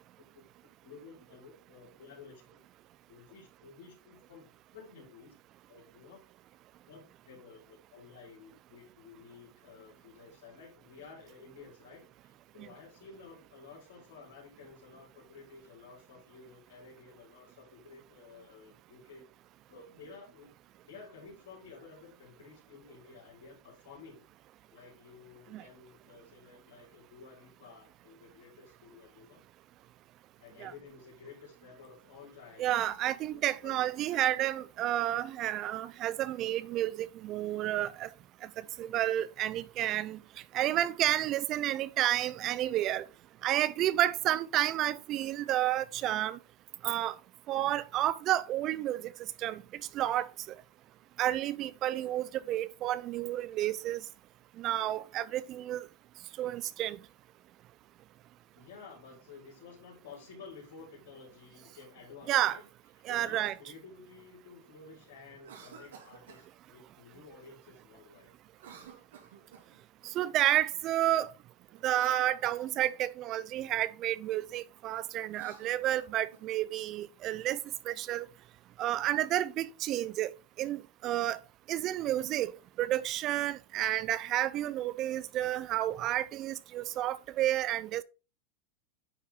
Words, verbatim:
Lubię ten collaboration. Gdzieś, gdzieś w kompletnie gdzieś, no, not together, online, we, we, uh, we have said, like, we are Indians, right? So yeah. I have seen a, a lots of uh, Americans, a lot of British, a lots of you know, Canadian, a lots of uh, U K. So they are, they are coming from the other other countries to India and they are performing. Like you right. can uh, say that like Dua Lipa is the greatest Dua Lipa. And yeah. everything is the greatest rapper of all time. Yeah, I think technology had a uh, ha, has a made music more uh, accessible. Any can anyone can listen anytime, anywhere. I agree, but sometime I feel the charm uh, for of the old music system. It's lots. Early people used to wait for new releases. Now everything is so instant. Yeah, but uh, this was not possible before technology became advanced, Yeah, right? So yeah, now right. creativity to flourish and connect artists with new audiences worldwide. So that's uh, the downside. Technology had made music fast and available, but maybe uh, less special. Uh, another big change in uh, is in music production. And have you noticed uh, how artists use software and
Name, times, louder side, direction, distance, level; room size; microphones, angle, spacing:
voice 1, 0.8-2.6 3.1-5.3 5.7-6.2 6.9-19.3 19.7-20.5 20.8-24.2 24.7-29.4 30.4-33.0 33.3-34.2 58.5-62.6 63.1-68.3, left 4 dB, 75° left, 3.8 m, -53 dB
voice 2, 32.6-38.1 38.8-40.2 40.5-43.1 43.4-46.4 46.8-47.2 47.5-49.1 49.4-49.6 49.9-50.3 51.2-54.0 54.6-55.8 56.4-57.0 62.3-62.6 63.0-63.5 70.0-71.3 71.8-77.6 77.9-78.3 78.8-80.3 80.6-81.4 81.7-82.5 82.8-88.0, right 13 dB, 40° right, 0.4 m, -30 dB
Cough, 65.3-66.5 68.5-69.8 71.7-73.0 75.2-76.4, right 6 dB, 85° right, 2.2 m, -52 dB
10.0 x 4.2 x 3.7 m
supercardioid pair, 125°, 0 cm